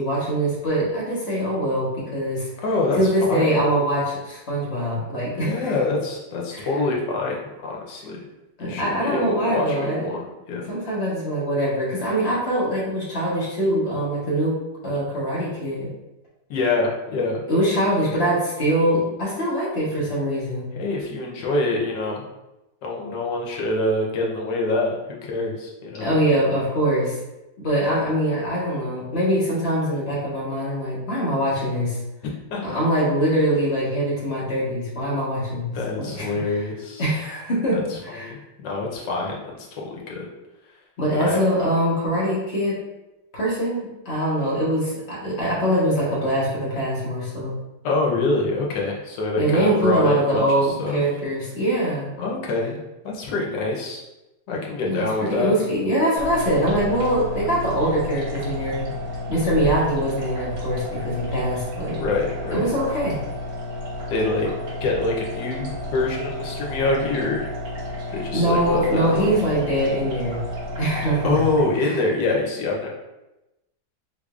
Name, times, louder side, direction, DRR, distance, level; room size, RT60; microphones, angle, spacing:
voice 1, 0.0-2.5 2.9-5.7 6.5-6.7 8.6-10.1 10.7-14.5 14.8-15.9 17.5-20.7 26.0-27.2 27.6-32.0 32.6-36.4 37.0-38.3 41.0-42.8 43.3-47.5 49.4-52.1 54.8-58.9 59.3-62.0 62.5-63.2 68.3-70.4 70.8-71.4 71.8-71.9, right 1 dB, 40° left, -7 dB, 1.3 m, -23 dB
voice 2, 2.6-3.7 5.3-8.3 8.6-10.7 16.5-17.4 20.7-22.3 22.8-26.1 32.2-32.8 35.7-37.0 37.7-39.4 39.8-40.3 41.2-41.4 47.8-51.0 52.2-54.0 54.5-55.6 62.0-62.7 64.1-64.5 64.8-67.4 68.1-69.3 71.2-72.9, left 2 dB, 80° left, -2 dB, 1.4 m, -25 dB
sound 1, 56.2-71.6, left 1 dB, 50° right, 1.4 m, -32 dB
3.8 x 3.3 x 2.4 m, 0.98 s
omnidirectional pair, 1.9 m